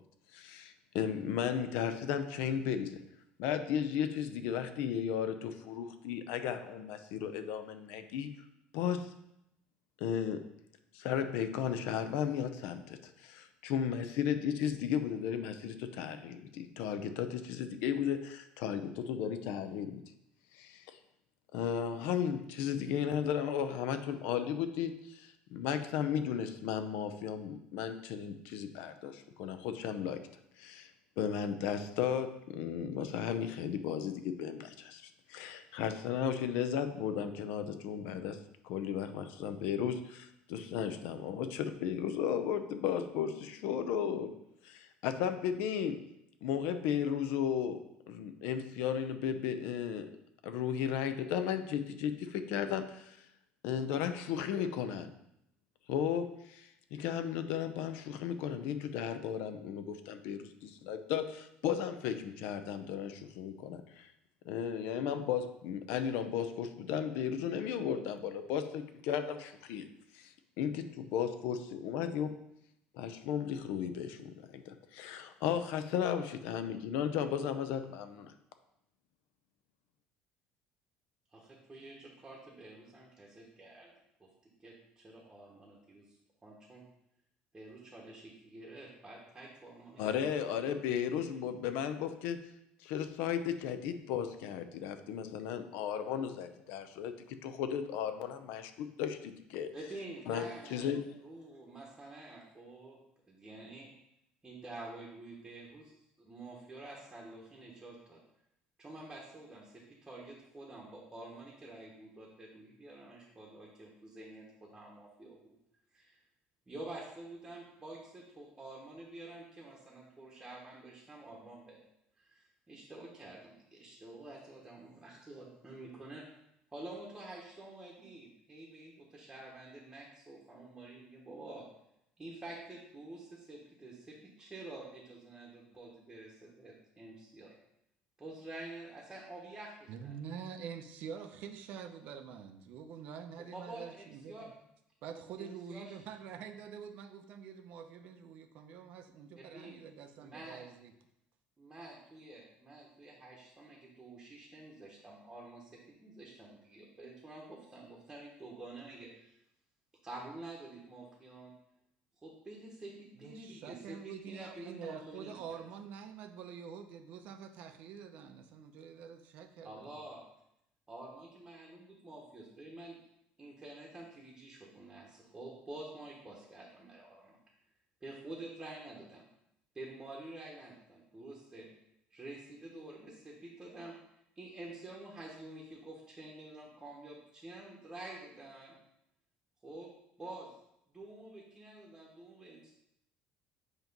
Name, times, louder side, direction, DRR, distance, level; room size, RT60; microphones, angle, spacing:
voice 1, 0.3-3.0 3.4-8.3 8.7-9.1 10.0-10.4 10.9-20.0 20.5-21.0 21.5-30.2 30.6-30.9 31.2-38.4 38.6-44.3 44.6-46.0 46.4-47.8 48.1-50.1 50.4-53.2 53.6-55.1 55.9-64.1 64.4-69.8 70.1-72.3 72.9-78.3 90.0-92.4 92.8-99.7 100.3-101.0, left 8 dB, 75° left, 9 dB, 0.6 m, -35 dB
voice 2, 81.3-83.9 84.2-84.3 84.6-86.2 86.4-86.8 87.5-91.1 99.7-100.9 101.2-103.0 103.3-103.9 104.4-108.2 108.8-115.5 115.9-116.2 116.7-121.8 122.2-126.2 126.7-131.6 132.2-137.5 138.2-140.2 143.5-143.8 144.3-144.5 145.4-145.8 149.5-149.8 150.2-150.7 151.6-159.4 160.0-161.5 162.2-165.4 169.6-170.2 170.9-173.0 173.4-177.4 178.0-179.2 179.7-181.7 182.1-183.9 184.4-188.8 189.6-189.9 190.2-190.5 190.9-192.7, right 2 dB, 10° right, -3 dB, 0.9 m, -49 dB
voice 3, 139.9-144.5 145.0-150.9 163.2-170.0, right 7 dB, 50° right, 7 dB, 0.6 m, -46 dB
8.0 x 3.0 x 5.3 m, 0.79 s
cardioid pair, 175°, 3 cm